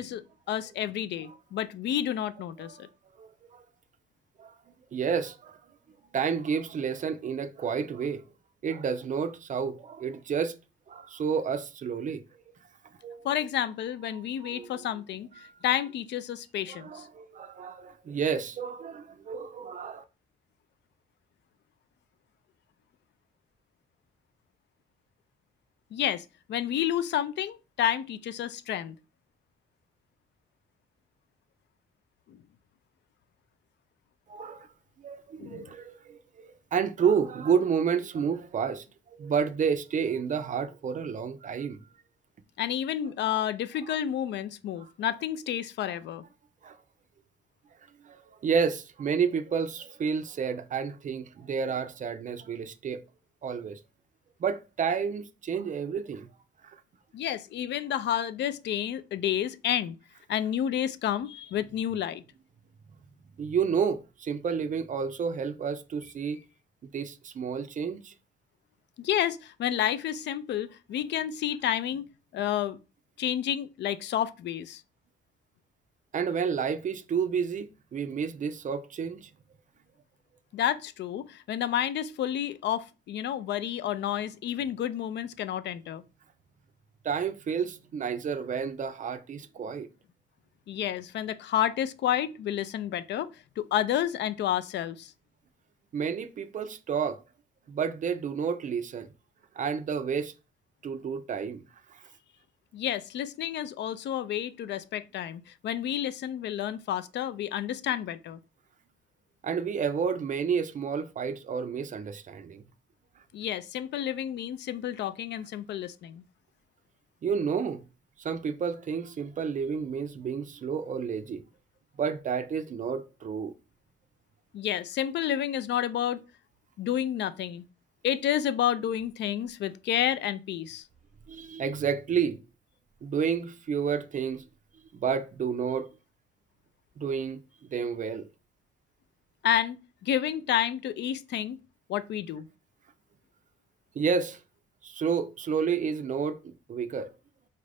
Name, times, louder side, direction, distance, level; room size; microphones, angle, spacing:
voice 1, 0.0-2.9 13.2-17.1 25.9-29.0 32.3-32.4 35.4-35.7 42.6-46.2 57.1-60.0 60.3-62.2 69.0-72.1 72.3-72.8 73.2-74.8 80.5-86.0 90.7-93.3 93.6-95.1 102.7-108.4 113.3-116.2 124.5-126.2 126.8-127.6 128.0-130.8 139.4-141.6 141.9-142.5, left 10 dB, 60° left, 0.4 m, -30 dB
voice 2, 2.6-2.9 3.2-3.6 4.4-4.5 4.9-5.6 6.1-8.2 8.6-10.5 10.9-12.2 13.0-13.3 14.4-14.9 15.4-15.5 16.7-20.0 34.3-34.7 35.0-38.9 39.2-41.8 46.6-46.8 48.0-53.0 53.4-53.8 54.4-56.3 56.6-56.8 63.4-66.4 66.8-68.1 76.1-79.3 87.0-89.9 95.9-97.2 97.7-99.1 99.6-100.3 100.8-101.6 101.9-102.0 109.4-112.6 117.2-117.8 118.2-121.4 122.0-123.5 131.3-132.4 133.0-134.4 134.9-135.9 137.0-137.4 137.7-138.3 144.0-144.4 144.8-147.1, right 6 dB, 40° right, 0.4 m, -30 dB
4.2 x 2.5 x 3.3 m
cardioid pair, 90°, 20 cm